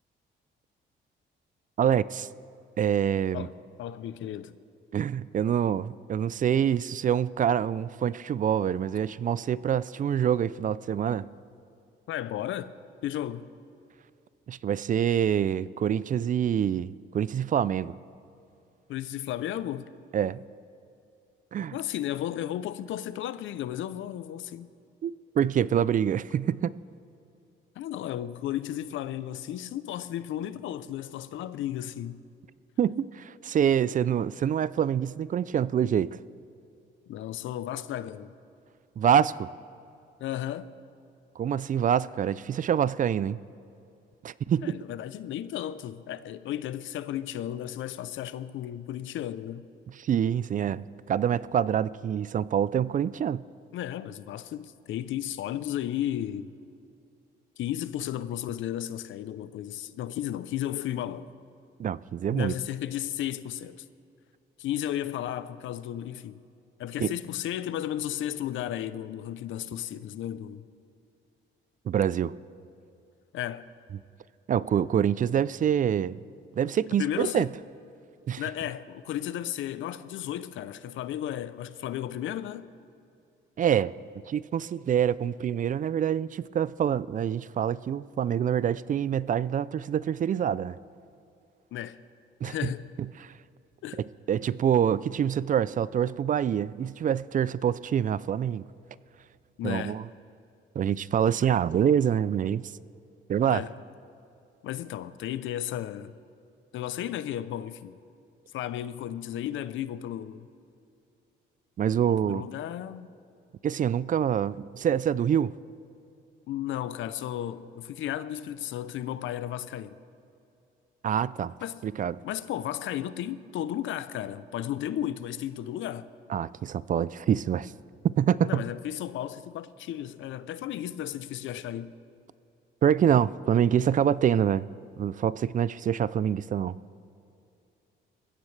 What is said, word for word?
Alex, é, Fala, fala comigo, querido. eu não, eu não sei se você é um cara, um fã de futebol, velho, mas eu ia te chamar você pra assistir um jogo aí final de semana. Vai, bora? Que jogo? Acho que vai ser Corinthians e Corinthians e Flamengo. Corinthians e Flamengo? É. Assim, né? Eu vou, eu vou um pouquinho torcer pela briga, mas eu vou, eu vou sim. Por quê? Pela briga. Ah, não, é um Corinthians e Flamengo assim, você não torce nem pra um nem pra outro, né? Você torce pela briga, assim. Você, você não, você não é flamenguista nem corintiano, pelo jeito. Não, eu sou Vasco da Gama. Vasco? Aham. Como assim Vasco, cara? É difícil achar vascaíno, hein? É, na verdade, nem tanto. É, é, eu entendo que se é corintiano, deve ser mais fácil você achar um co- corintiano, né? Sim, sim, é. Cada metro quadrado aqui em São Paulo tem um corintiano. É, mas o Vasco tem, tem sólidos aí. Quinze por cento da população brasileira se vascaína, alguma coisa assim. Não, quinze não, quinze eu fui maluco. Não, quinze é Deve ser muito. cerca de seis por cento. Quinze eu ia falar por causa do. Enfim. É porque é seis E- por cento e mais ou menos o sexto lugar aí no, no ranking das torcidas, né? Do, No Brasil. é. É, o Co- Corinthians deve ser. Deve ser É quinze primeiro. por cento. Né, é, o Corinthians deve ser. Não, acho que dezoito, cara. Acho que o Flamengo é. Acho que o Flamengo é o primeiro, né? É, a gente considera como primeiro, na verdade a gente fica falando, a gente fala que o Flamengo, na verdade, tem metade da torcida terceirizada, né? Né. É, é tipo, que time você torce? Eu torço pro Bahia. E se tivesse que torcer pra outro time? Ah, Flamengo. Então, Né. a gente fala assim, ah, beleza, né? Mas, sei lá. É. Mas então, tem, tem essa negócio aí, né? Que, bom, enfim. Flamengo e Corinthians aí, né? Brigam pelo, Mas pelo primeiro o. lugar. Porque assim, eu nunca. Você, é você é do Rio? Não, cara, sou, eu fui criado no Espírito Santo e meu pai era vascaíno. Ah, tá. Mas, Explicado. mas, pô, vascaíno tem em todo lugar, cara. Pode não ter muito, mas tem em todo lugar. Ah, aqui em São Paulo é difícil, mas. Não, mas é porque em São Paulo você tem quatro times. É, até flamenguista deve ser difícil de achar aí. Pior que não. Flamenguista acaba tendo, velho. Vou falar pra você que não é difícil achar flamenguista, não.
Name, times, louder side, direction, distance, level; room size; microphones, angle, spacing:
voice 1, 1.8-2.3 2.8-3.5 4.9-11.3 14.5-17.9 20.1-20.4 21.5-21.8 25.0-26.7 32.8-36.2 39.0-39.5 41.4-43.4 44.2-44.8 50.0-53.4 61.8-62.5 67.0-67.1 71.9-72.3 74.5-76.2 76.6-77.5 78.3-78.4 83.6-83.9 84.3-90.8 92.4-92.7 93.0-93.3 94.0-98.6 99.6-100.0 100.8-102.7 103.3-103.6 111.8-112.5 113.6-115.5 121.0-121.5 121.8-122.2 126.3-127.7 128.0-128.7 132.8-134.6 135.0-136.8, right 9 dB, 40° right, 0.4 m, -26 dB
voice 2, 3.8-4.5 12.1-12.7 13.0-13.4 18.9-19.9 21.7-24.7 27.8-32.2 37.1-38.3 40.2-40.7 44.6-49.6 53.7-56.5 57.6-61.3 62.3-63.8 64.6-66.4 66.8-70.6 73.3-73.6 77.0-77.5 78.4-82.7 91.7-92.0 92.4-92.9 93.8-94.0 99.6-100.0 103.5-103.7 104.6-106.1 106.7-108.0 108.5-110.5 112.1-113.1 116.5-120.0 121.6-121.8 122.2-126.1 128.4-131.9, left 11 dB, 80° left, 0.6 m, -34 dB
21.0 x 15.5 x 3.3 m
cardioid pair, 90°, 20 cm